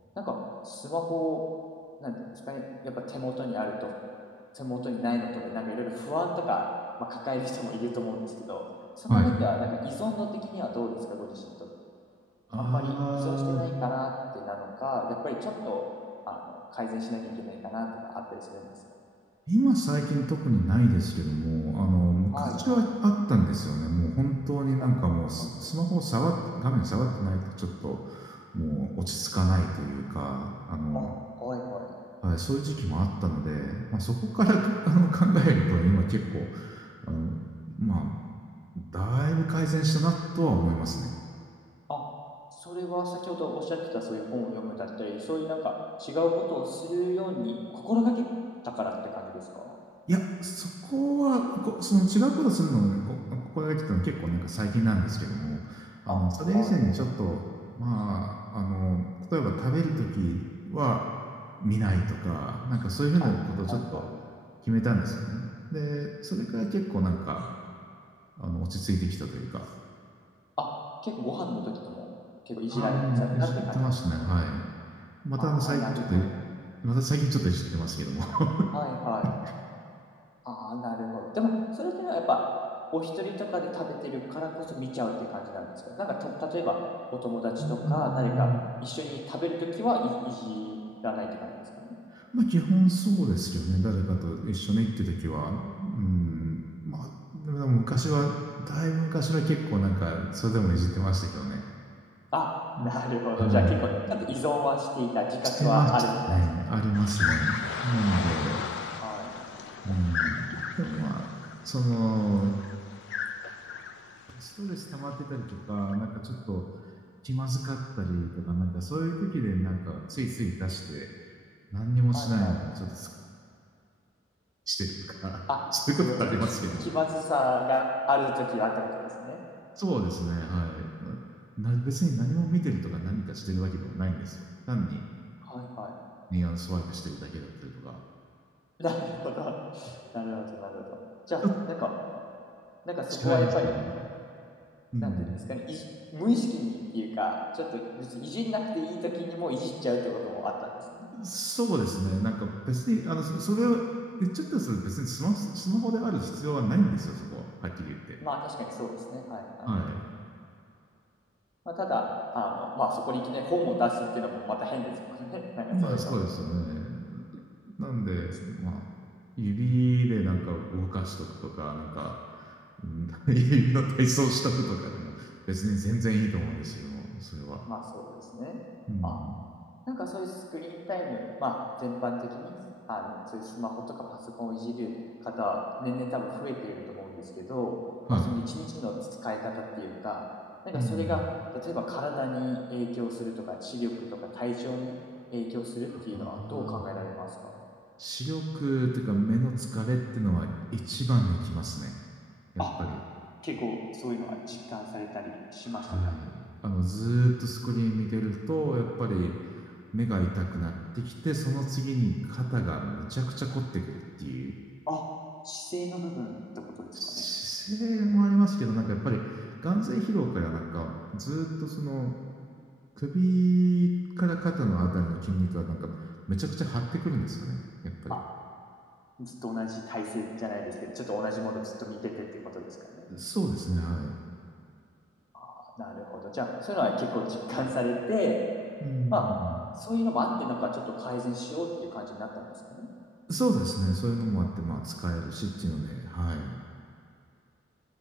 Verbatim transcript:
なんかスマホ、なんていうんですかね、やっぱ手元にあると、手元にないのとで、なんかいろいろ不安とか、まあ、抱える人もいると思うんですけど、そのはい。面ではなんか依存度的にはどうですか、ご自身と。あんまり依存してないかあなってなのか、やっぱりちょっとあの改善しなきゃいけないかなとかあったりするんですか？今最近特にないですけども、あの、はい。昔はあったんですよね。もう本当になんかもうススマホを触っ画面触ってないとちょっともう落ち着かないというか、ああ、の、はいはい。はい、そういう時期もあったので、まあ、そこからあの考えると今結構、あの、まあ、だいぶ改善したなとは思いますね。あ、それは先ほどおっしゃってたそういう本を読むだったり、そういうなんか違うことをするように心がけたからって感じですか？いや、そこは、こその違うことするのをね、こ心がけたのは結構なんか最近なんですけども、ああ、の、それ以前にちょっと、まあ、あの、例えば食べる時は見ないとか、なんかそういう風なことをちょっとはいはいはい。決めたんですよね。で、それから結構なんか、あの、落ち着いてきたというか、あ、結構ご飯の時とかも結構いじられてたああ、いじってなって感じですか？ましたね、はい。またあの、ああ、最近ちょっと、なるほど。また最近ちょっといじってますけども。はいはい。ああ、なるほど。でも、それっていうのはやっぱ、お一人とかで食べてるからこそ見ちゃうっていう感じなんですか？なんか、と例えば、お友達とか誰か一緒に食べるときはいいじらないって感じですかね？ま、基本そうですよね。誰かと一緒に行ってる時は、うん、まあ、でもでも昔はだいぶ昔は結構なんか、それでもいじってましたけどね。あ、なるほど。じゃあ結構、はい。ちょっと依存はしていた自覚してまはあるってしたね。感じなんですね。ありますね。なので、はい。うん、でもまあ、その、ストレス溜まってたりとか、なんかちょっと気まずかったりとか、なんかそういう時でなんかついつい出して、何にもしないはいはい。のにちょっとすしてるとか、あ、そういうことありますけど。気まずさがある時があったことですね。そうですね、はい。なな別に何も見てるとか何かしてるわけでもないんですよ。単にはいはニュアンスワイプしてるだけだったりとか。い。なるほど。なるほどなるほど。じゃあ、なんかなんかそこはやっぱり、違いますね。うなんていうんですかん。ね、いじ無意識にっていうか、ちょっと別にいじんなくていい時にもいじっちゃうってこともあったんですね。そうですね。なんか別に、あの、そそれを言っちゃったらそれ別にスマスマホである必要はないんですよ、そこは、はっきり言って。まあ、確かにそうですね。はいはい。はい。まあ、ただ、あの、まあ、そこにいきなり本を出すっていうのもまた変ですもんね。なんかそまあ、れだと。そうですよね。なんで、まあ、指でなんか動かしとくとか、なんか、うん、指の体操しとくとかでも別に全然いいと思うんですよ、それは。まあ、そうですね。うん。あ、なんかそういうスクリーンタイム、まあ、全般的に、あの、そういうスマホとかパソコンをいじる方は年々多分増えていると思うんですけど、まあ、そのはい。いちにちの使い方っていうか、なんかそれうん。が例えば体に影響するとか、視力とか体調に影響するっていうのはどう考えられああ、ますか？視力っていうか目の疲れってのは一番にきますね。やっぱり。あ、結構そういうのは実感されたりしましたか？はい。あの、ずーっとスクリーン見てると、やっぱり目が痛くなってきて、その次に肩がむちゃくちゃ凝ってくるっていう。あ、姿勢の部分ってことですかね？姿勢もありますけど、なんかやっぱり眼精疲労からなんか、ずーっとその、首から肩のあたりの筋肉がなんか、めちゃくちゃ張ってくるんですよね、やっぱり。あ、ずっと同じ体勢じゃないですけど、ちょっと同じものをずっと見ててっていうことですかね？そうですね、はい。あ、なるほど。じゃあ、そういうのは結構実感されて、うまあ、ん。そういうのもあってなんかちょっと改善しようっていう感じになったんですかね？そうですね、そういうのもあって、まあ、使えるしっていうので、はい。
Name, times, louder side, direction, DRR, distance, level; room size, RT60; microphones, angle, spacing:
voice 1, 0.6-1.4 2.0-2.1 2.5-3.9 4.5-6.6 7.0-8.6 9.0-11.7 12.6-15.8 16.3-18.7 22.3-22.6 25.4-25.5 30.9-31.9 41.9-42.0 42.6-45.7 46.0-48.3 48.6-49.7 56.1-56.2 56.5-56.7 63.2-63.3 63.7-64.1 70.6-70.7 71.0-72.1 72.5-73.0 73.4-74.3 75.4-76.2 78.7-79.3 80.4-82.4 82.9-86.7 87.1-88.5 88.8-92.0 102.3-102.5 102.8-106.4 108.1-108.3 109.0-109.4 122.1-122.6 125.5-125.6 126.0-126.1 126.8-129.4 135.4-135.9 138.8-140.8 141.3-141.4 141.7-141.9 142.9-143.8 145.0-145.8 146.1-151.1 158.2-159.7 161.7-162.0 162.3-164.9 165.2-166.1 177.7-178.6 179.0-179.2 179.9-182.5 182.9-184.9 185.2-187.8 188.1-189.0 189.2-190.2 190.6-191.2 191.5-193.9 194.3-194.9 195.3-197.6 202.6-202.7 203.4-205.9 214.9-215.0 215.4-216.9 217.1-217.2 228.1-228.2 229.2-232.3 232.5-233.1 235.3-238.4 239.1-239.3 239.8-242.9, left 1 dB, 25° left, 1 dB, 0.7 m, -32 dB
voice 2, 12.5-13.6 19.5-31.1 32.2-37.4 37.8-38.1 38.8-41.1 50.1-57.4 57.8-59.1 59.3-60.4 60.7-61.0 61.6-64.0 64.7-67.5 68.4-69.6 72.7-74.6 75.2-76.3 76.8-78.7 87.6-88.7 92.1-96.6 96.9-98.3 98.7-101.6 102.8-102.9 103.4-103.7 104.1-104.2 105.6-105.9 106.3-108.7 109.8-111.2 111.6-112.6 114.3-116.6 117.2-121.1 121.7-123.1 124.7-125.0 125.2-125.4 125.7-126.9 129.8-131.2 131.6-134.4 134.7-135.0 136.3-138.0 141.4-141.5 143.2-143.8 144.9-145.4 151.1-153.8 154.2-158.2 159.7-160.0 165.7-167.4 167.8-168.8 169.4-172.5 172.8-177.6 178.9-179.3 188.1-188.3 190.7-191.2 196.1-196.8 198.0-201.9 202.8-203.0 205.7-209.3 209.9-213.8 214.2-214.5 216.9-222.1 223.0-223.9 224.2-227.6 227.8-228.1 233.1-234.1 238.8-239.6 243.3-246.5, right 2 dB, 20° right, 1 dB, 0.4 m, -28 dB
Jungle Meets Ocean - Pulau Seram Indonesia, 106.9-115.2 115.5-116.0, left 7 dB, 70° left, 0.3 m, -34 dB
8.4 x 3.9 x 5.7 m, 2.4 s
head